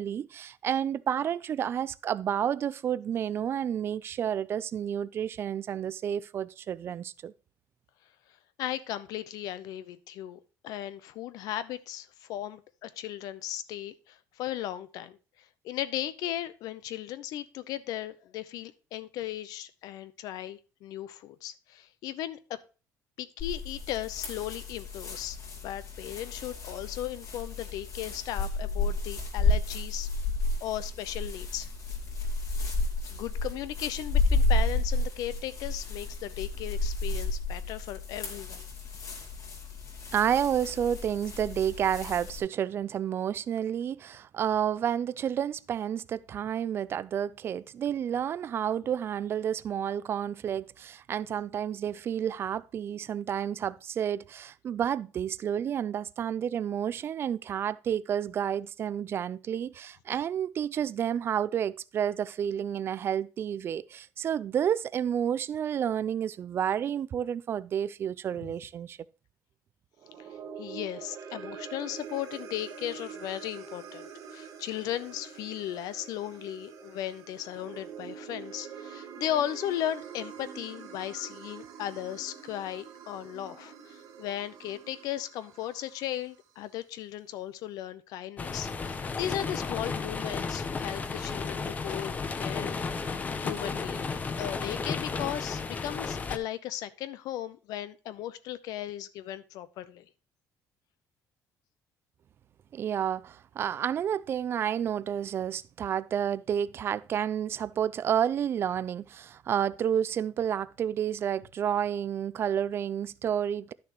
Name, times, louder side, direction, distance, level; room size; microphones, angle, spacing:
voice 1, 0.0-7.3 40.1-69.0 102.7-113.7, right 9 dB, 40° right, 0.4 m, -30 dB
voice 2, 8.6-15.2 15.6-22.6 23.2-25.4 25.6-30.1 30.6-31.7 33.1-38.7 70.6-92.8 93.4-100.0, left 12 dB, 75° left, 0.7 m, -36 dB
sound 1, 23.4-42.4, left 2 dB, 50° left, 3.0 m, -31 dB
sound 2, 69.9-86.4, right 7 dB, 70° right, 1.8 m, -45 dB
sound 3, 88.4-96.4, left 4 dB, 25° left, 0.6 m, -33 dB
11.5 x 6.7 x 2.9 m
cardioid pair, 150°, 6 cm